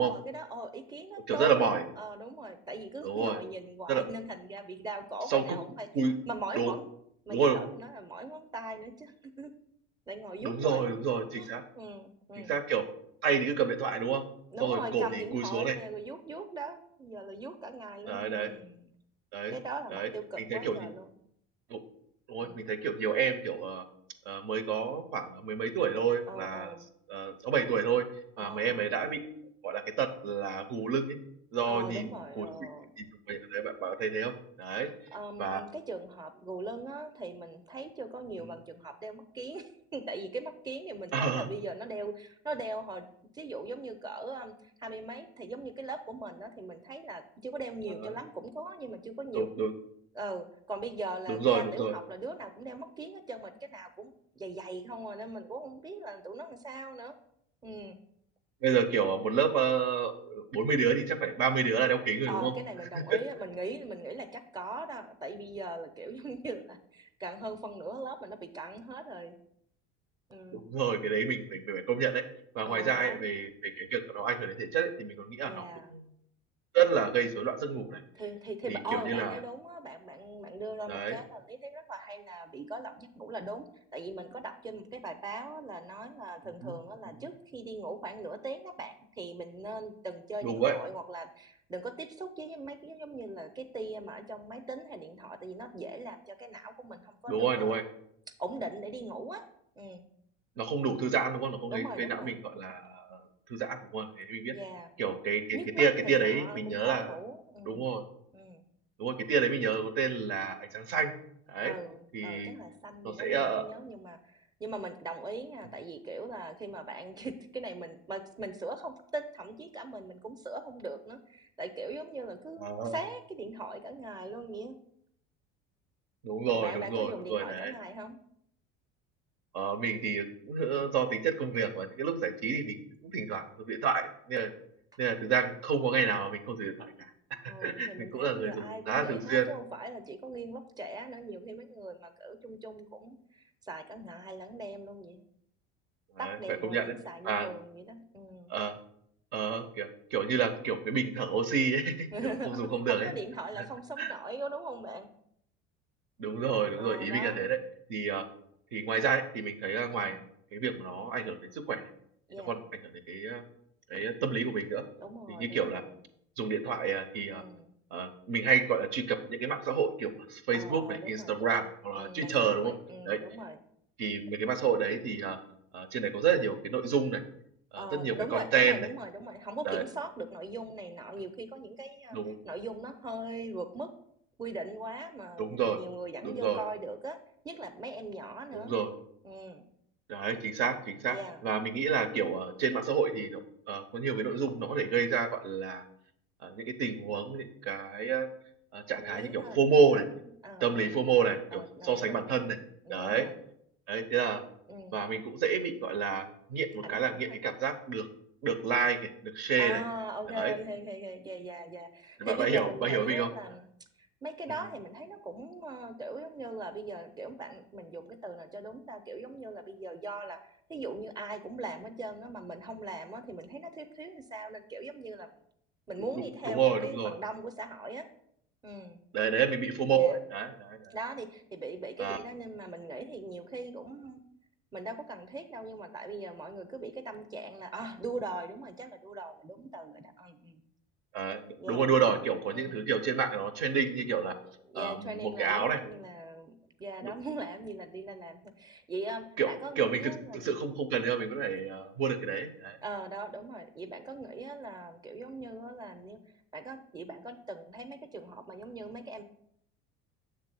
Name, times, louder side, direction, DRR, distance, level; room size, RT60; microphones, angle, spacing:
voice 1, 0.0-5.9 6.3-6.9 7.3-9.5 10.1-10.8 11.4-11.5 11.8-12.6 14.5-18.9 19.5-21.1 22.4-22.7 26.3-26.8 28.4-28.9 31.7-32.9 34.7-43.1 43.3-49.5 50.1-57.1 57.6-58.0 62.3-69.4 70.3-70.6 72.6-73.3 75.4-75.9 76.9-77.0 78.1-97.8 98.3-99.4 99.8-100.1 101.7-102.3 104.5-104.9 105.5-107.9 108.3-108.6 111.6-124.8 126.5-128.2 137.5-145.2 146.2-148.5 152.1-155.1 156.8-157.4 159.9-160.2 162.3-162.6 165.0-166.0 167.3-167.7 170.5-171.4 171.9-173.6 177.7-183.9 184.4-187.2 187.4-188.8 189.2-189.7 191.1-191.5 198.9-199.6 199.9-200.1 200.4-201.0 201.5-202.5 202.8-203.4 204.7-205.0 206.8-207.4 209.6-225.3 225.9-228.1 228.6-229.0 229.9-230.2 230.9-234.2 234.7-240.6 241.6-242.2 242.5-242.9 244.6-250.6 252.8-256.2 256.5-259.2, right 2 dB, 15° right, 9 dB, 0.6 m, -41 dB
voice 2, 1.3-1.8 3.0-3.4 3.9-4.0 5.3-5.4 5.9-6.1 6.5-6.7 7.3-7.6 10.4-11.6 12.4-12.8 13.2-14.2 14.6-15.7 18.1-18.5 19.3-19.6 19.9-20.1 20.4-20.9 21.7-21.8 22.3-23.8 24.3-26.7 27.1-28.0 28.4-29.2 29.6-31.2 31.5-32.0 32.4-32.5 33.0-34.9 35.4-35.6 41.1-41.5 47.9-48.1 49.3-49.7 51.3-51.9 58.6-62.5 62.9-63.2 70.5-72.2 72.5-75.6 75.9-76.0 76.7-78.0 78.7-79.3 80.9-81.2 86.6-86.8 90.4-90.8 97.3-97.8 100.6-104.5 105.0-107.2 107.7-108.0 109.0-111.1 111.5-111.7 112.1-112.5 113.0-113.7 122.6-122.9 126.2-127.7 129.5-132.8 133.0-134.5 135.0-136.9 137.4-139.5 146.2-146.4 146.6-146.9 147.2-147.5 148.5-148.8 149.3-153.1 154.0-154.1 156.2-157.6 157.9-158.3 158.7-160.2 160.5-161.9 162.5-162.6 163.1-163.4 163.9-164.8 165.3-165.8 166.4-167.4 167.9-172.7 173.1-173.2 174.0-175.4 175.7-177.2 177.7-178.9 179.6-179.8 182.1-182.3 185.4-185.8 186.2-186.6 188.5-188.9 190.1-191.2 191.4-193.4 193.7-195.8 196.4-198.3 198.7-200.0 200.6-202.6 202.9-203.3 203.9-204.4 204.9-208.1 208.4-209.8 210.3-210.5 212.2-213.3 226.2-227.2 229.1-230.9 232.0-232.2 241.1-241.4 241.7-244.3 244.7-245.8 247.0-247.1 249.4-249.5 249.8-252.8, right 6 dB, 75° right, 10 dB, 0.8 m, -30 dB
6.9 x 3.4 x 5.3 m, 0.70 s
supercardioid pair, 85°, 31 cm